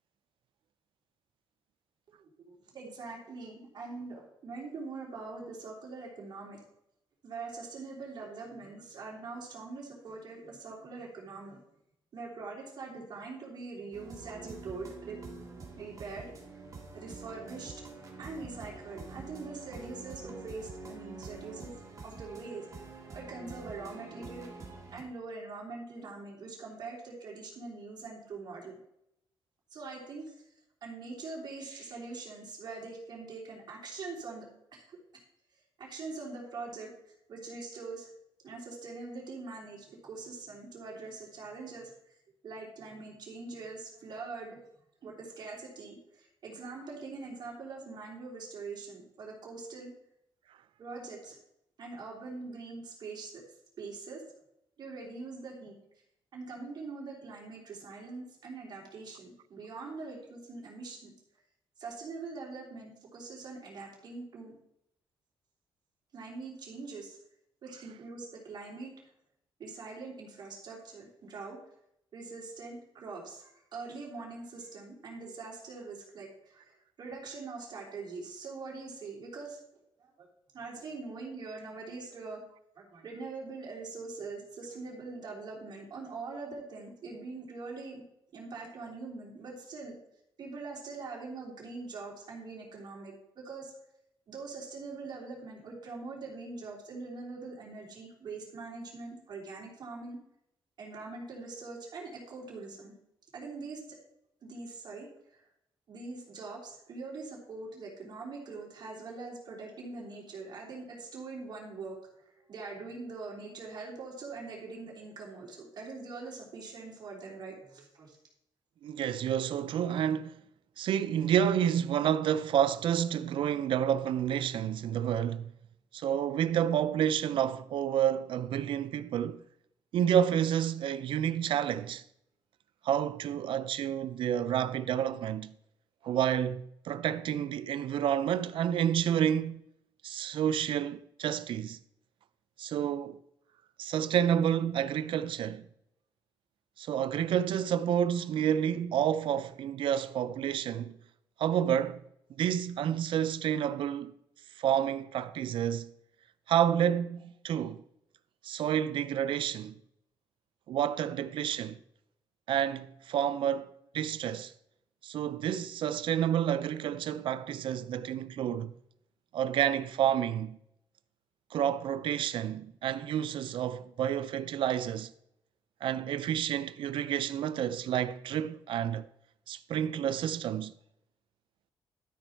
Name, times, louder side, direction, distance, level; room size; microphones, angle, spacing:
voice 1, 2.2-6.6 7.2-11.6 12.1-15.2 15.8-16.3 16.9-17.8 18.2-21.7 22.0-22.6 23.1-24.5 24.9-28.8 29.7-30.2 30.8-34.5 34.7-34.9 35.8-36.9 37.3-38.1 38.4-41.9 42.4-44.6 45.0-49.9 50.8-51.4 51.8-53.3 53.8-54.2 54.8-55.8 56.3-61.1 61.8-64.5 66.1-67.2 67.6-68.9 69.6-71.6 72.1-79.6 80.0-80.3 80.5-82.4 82.8-88.0 88.3-90.0 90.4-93.7 94.3-100.2 100.8-102.9 103.3-104.0 104.4-105.4 105.9-112.0 112.2-118.2, right 3 dB, 55° right, 3.4 m, -43 dB
sound 1, 13.9-25.0, right 3 dB, 40° right, 2.0 m, -46 dB
voice 2, 118.8-120.4 120.8-125.5 125.9-129.4 129.9-132.0 132.8-135.6 136.0-139.6 140.0-141.8 142.6-143.2 143.8-145.7 146.8-151.0 151.4-152.0 152.4-154.1 154.6-155.9 156.5-157.8 158.4-159.8 160.7-161.8 162.5-164.5 165.0-168.7 169.3-170.6 171.5-175.1 175.8-179.1 179.5-180.7, right 9 dB, 75° right, 0.4 m, -29 dB
12.5 x 5.1 x 4.5 m
cardioid pair, 120°, 9 cm